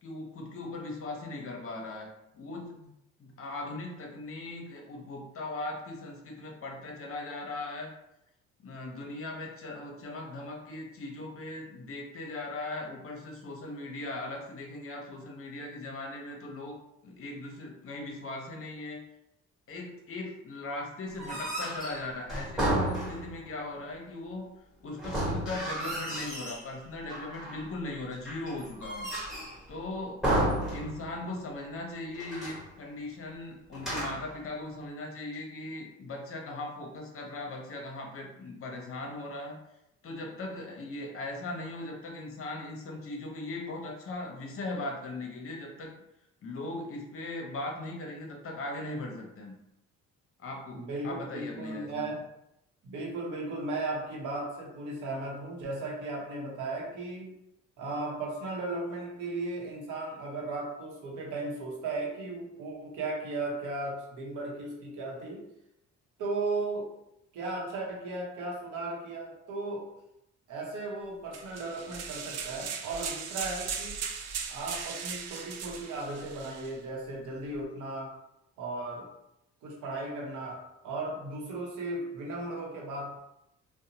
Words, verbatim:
कि वो खुद के ऊपर विश्वास ही नहीं कर पा रहा है। वो आधुनिक तकनीक, उपभोक्तावाद की संस्कृति में पड़ता चला जा रहा है। दुनिया में चमक धमक की चीज़ों पे देखते जा रहा है। ऊपर से सोशल मीडिया, अलग से देखेंगे आप, सोशल मीडिया के ज़माने में तो लोग एक दूसरे कहीं विश्वास ही नहीं है, एक एक रास्ते से भटकता चला जा रहा है। ऐसी स्थिति में क्या हो रहा है कि वो उसका खुद का डेवलपमेंट नहीं हो रहा, पर्सनल डेवलपमेंट बिल्कुल नहीं हो रहा, जीरो हो चुका है। तो इंसान को समझना चाहिए ये कंडीशन, उनके माता पिता को समझना चाहिए कि बच्चा कहाँ फोकस कर रहा है, बच्चा कहाँ पे परेशान हो रहा है। तो जब तक ये ऐसा नहीं हो, जब तक इंसान इन सब चीज़ों के, ये बहुत अच्छा विषय है बात करने के लिए, जब तक लोग इस पे बात नहीं करेंगे तब तक आगे नहीं बढ़ सकते हैं। आप आप बिल्कुल बताइए अपनी बिल्कुल राय। मैं बिल्कुल बिल्कुल मैं आपकी बात से पूरी सहमत हूँ। जैसा कि आपने बताया कि पर्सनल डेवलपमेंट के लिए इंसान अगर रात को सोते टाइम सोचता है कि वो क्या किया, क्या दिन भर की उसकी क्या थी, तो क्या अच्छा किया, क्या सुधार किया, तो ऐसे वो पर्सनल डेवलपमेंट कर सकता है। और दूसरा है कि आप अपनी छोटी छोटी आदतें बनाइए, जैसे जल्दी उठना और कुछ पढ़ाई करना और दूसरों से विनम्र होकर बात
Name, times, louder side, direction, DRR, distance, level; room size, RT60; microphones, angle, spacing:
voice 1, 0.0-2.9 3.2-7.9 8.6-19.0 19.7-24.5 24.8-29.1 29.3-30.2 30.7-39.6 40.0-46.0 46.4-49.5 50.4-52.1, left 2 dB, 50° left, 1 dB, 0.7 m, -39 dB
sound 1, 21.1-23.5 25.0-26.7 27.1-27.7 28.2-29.6 30.2-31.3 31.6-31.7 32.1-32.7 33.7-34.4, right 1 dB, ahead, 1.1 m, -32 dB
voice 2, 50.7-52.2 52.8-57.3 57.8-65.5 66.2-66.9 67.3-69.9 70.5-74.0 74.5-78.1 78.6-79.1 79.6-83.2, right 2 dB, 85° right, -2 dB, 0.8 m, -36 dB
sound 2, 71.3-76.7, right 6 dB, 60° right, 0.4 m, -38 dB
2.6 x 2.1 x 2.8 m, 0.82 s
cardioid pair, 90°, 30 cm